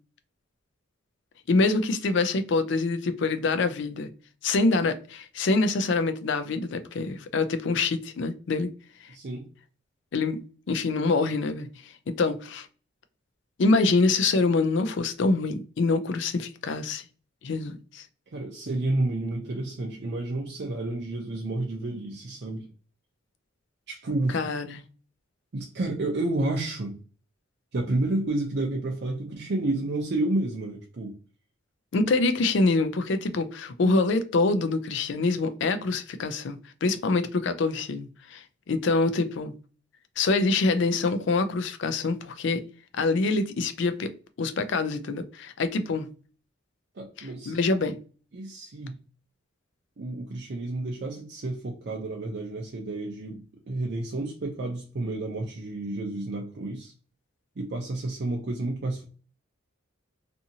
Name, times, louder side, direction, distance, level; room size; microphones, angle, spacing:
voice 1, 1.5-4.1 4.4-8.7 10.1-10.4 10.7-11.7 12.1-12.7 13.6-17.0 17.4-18.0 24.3-24.8 31.9-39.5 40.2-42.6 43.0-44.1 44.4-46.1 47.2-48.0, left 3 dB, 60° left, 0.4 m, -25 dB
voice 2, 9.1-9.5 18.3-22.7 23.9-24.4 25.5-27.0 27.7-31.2 33.8-34.0 46.9-47.6 48.3-49.0 50.0-56.9 57.6-59.0, right 2 dB, 55° right, 0.5 m, -30 dB
2.7 x 2.5 x 2.7 m
head